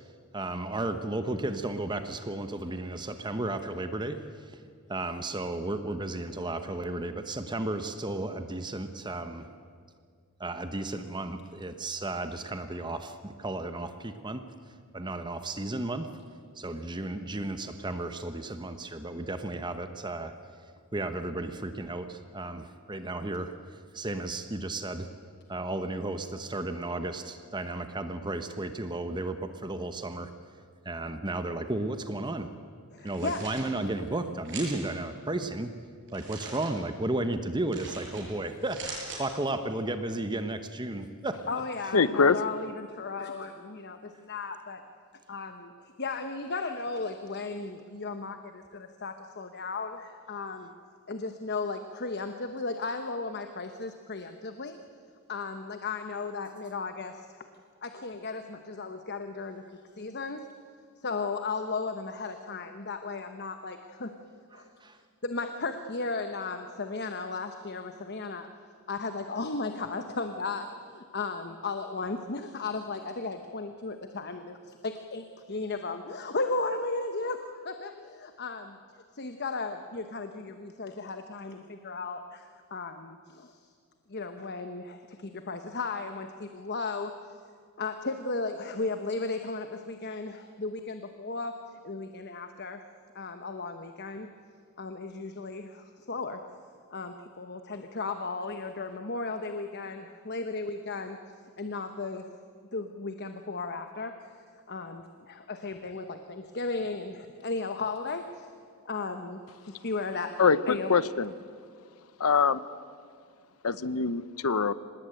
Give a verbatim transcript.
Um, our local kids don't go back to school until the beginning of September after Labor Day. Um, so we're, we're busy until after Labor Day, but September is still a decent um, uh, a decent month. It's uh, just kind of the off, call it an off-peak month, but not an off-season month. So June, June and September are still decent months here, but we definitely have it. Uh, we have everybody freaking out um, right now here. Same as you just said, uh, all the new hosts that started in August, Dynamic had them priced way too low. They were booked for the whole summer, and now they're like, well, what's going on? You know, like, why am I not getting booked? I'm using dynamic pricing. Like, what's wrong? Like, what do I need to do? And it's like, oh boy, buckle up and we'll get busy again next June. Oh yeah. Hey, Chris. We're all leaving Toronto and, you know, this and that. But, um, yeah, I mean, you gotta know, like, when your market is gonna start to slow down, um, and just know, like, preemptively. Like, I lower my prices preemptively. Um, like, I know that mid-August, I can't get as much as I was getting during the peak seasons. So I'll lower them ahead of time. That way I'm not like, the, my first year in um, Savannah, last year with Savannah, I had like all my cars come back um, all at once out of like, I think I had twenty-two at the time, and it's like eighteen of them. Like, well, what am I gonna do? um, so you've gotta, you know, kind of do your research ahead of time and figure out, um, you know, when to keep your prices high and when to keep them low. Uh, typically, like, we have Labor Day coming up this weekend, the weekend before, and the weekend after. Um, a long weekend um, is usually slower. Um, people will tend to travel, you know, during Memorial Day weekend, Labor Day weekend, and not the, the weekend before or after. Um, same thing with, like, Thanksgiving and any other holiday. Um, just beware of that. All right, quick question. Um, as a new tour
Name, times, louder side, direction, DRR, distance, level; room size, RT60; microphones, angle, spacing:
voice 1, 0.3-4.6 4.9-9.5 10.4-16.1 16.5-20.3 20.9-25.1 25.5-30.3 30.8-32.5 33.0-35.7 36.1-41.5 64.5-65.0, right 2 dB, 20° right, 9 dB, 1.0 m, -34 dB
voice 2, 32.9-33.5 41.5-44.8 45.3-45.7 46.0-50.7 51.1-54.8 55.3-57.3 57.8-60.5 61.0-64.1 64.5-64.7 65.2-68.5 68.9-83.7 84.1-87.1 87.8-91.5 91.8-92.8 93.1-94.3 94.8-96.4 96.9-101.2 101.6-102.3 102.7-104.3 104.7-108.5 108.8-110.4 110.7-110.9, left 3 dB, 50° left, 7 dB, 1.0 m, -35 dB
sound 1, 33.0-33.6 34.5-34.9 36.1-36.7 37.7-38.2 38.6-39.2, right 4 dB, 55° right, 7.7 m, -41 dB
voice 3, 41.9-42.4 110.4-111.3 112.2-112.6 113.6-114.7, left 5 dB, 70° left, 16 dB, 0.8 m, -24 dB
25.0 x 19.5 x 9.0 m, 2.1 s
head